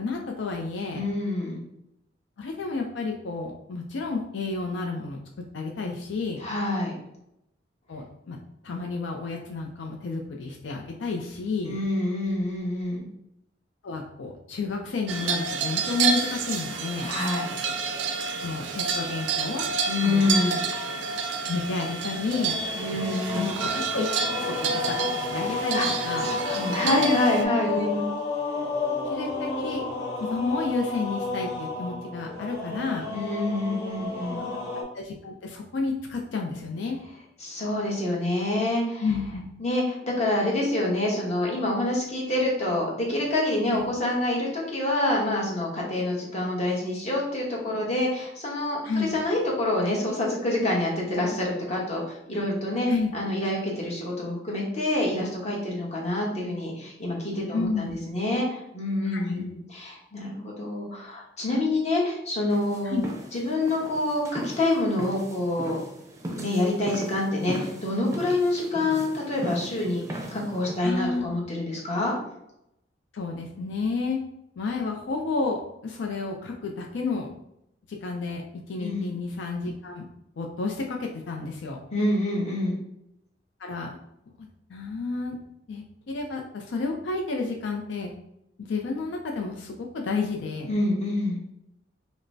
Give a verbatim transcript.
なったとはいえ、うん。それでもやっぱりこう、もちろん栄養のあるものを作ってあげたいし、はい。こう、ま、たまにはおやつなんかも手作りしてあげたいうんうんし、うんうん。あとはこう、中学生にもなると勉強も難しいので、はい。そのテスト勉強、うあの、ん。寝てあげたり、うあの、ん。一個一個外で散歩してあげたりとか、はいはいはい。できる限り子供を優先にしたいっていう気持ちがあるから、うんうんうんうん。余った時間ってそこに使っちゃうんですよね。そうですよね。うんうん。ね、だからあれですよね、その、今お話聞いてると、できる限りね、お子さんがいる時は、まあ、その、家庭の時間を大事にしようっていうところで、その、はい。それじゃないところをね、操作く時間に当ててらっしゃるとか、あと、色々とね、はい。あの、依頼を受けてる仕事も含めて、イラスト描いてるのかなっていう風に今聞いててうん。思ったんですね。うんうんはい。うん。なるほど。ちなみにね、その、はい。自分のこう描きたいものをこう、ね、やりたい時間ってね、どのくらいの時間、例えば週に確保したいなとかああ。思ってるんですか？そうですね。前はほぼそれを書くだけの時間でいちにちうん。に、さんじかん没頭して書けてたんですよ。うんうんうん。から、もなできれば、だそれを書いてる時間って、自分の中でもすごく大事で、うんうん。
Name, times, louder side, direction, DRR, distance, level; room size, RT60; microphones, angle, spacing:
voice 1, 0.0-1.1 2.4-5.2 5.5-6.4 7.9-8.4 8.6-11.8 13.8-17.1 18.4-19.6 20.0-20.3 21.5-22.6 22.9-23.0 23.3-26.4 27.7-27.9 29.0-29.8 30.2-33.1 34.4-34.5 34.7-37.0 39.0-39.5 43.7-43.9 48.8-49.2 52.9-53.1 57.5-58.0 59.1-59.5 62.8-63.0 70.8-71.4 73.1-74.2 74.6-77.3 77.9-78.4 78.7-80.1 80.4-81.8 83.6-84.0 84.7-85.4 85.7-88.1 88.6-90.7, left 4 dB, 85° left, 2 dB, 0.4 m, -31 dB
voice 2, 0.9-1.6 6.4-6.9 11.6-13.0 17.0-17.5 19.9-20.6 22.8-23.5 25.7-28.1 33.1-34.5 37.4-39.0 39.6-52.9 53.1-63.0 63.3-65.8 66.3-72.1 78.8-79.0 81.9-82.8 90.7-91.4, left 1 dB, 40° left, -3 dB, 1.0 m, -27 dB
sound 1, 15.1-27.4, right 5 dB, 85° right, 0.4 m, -29 dB
sound 2, 22.3-34.8, left 3 dB, 65° left, 0.8 m, -31 dB
sound 3, 62.5-70.9, right 1 dB, 15° right, 0.5 m, -39 dB
5.1 x 2.0 x 2.6 m, 0.79 s
head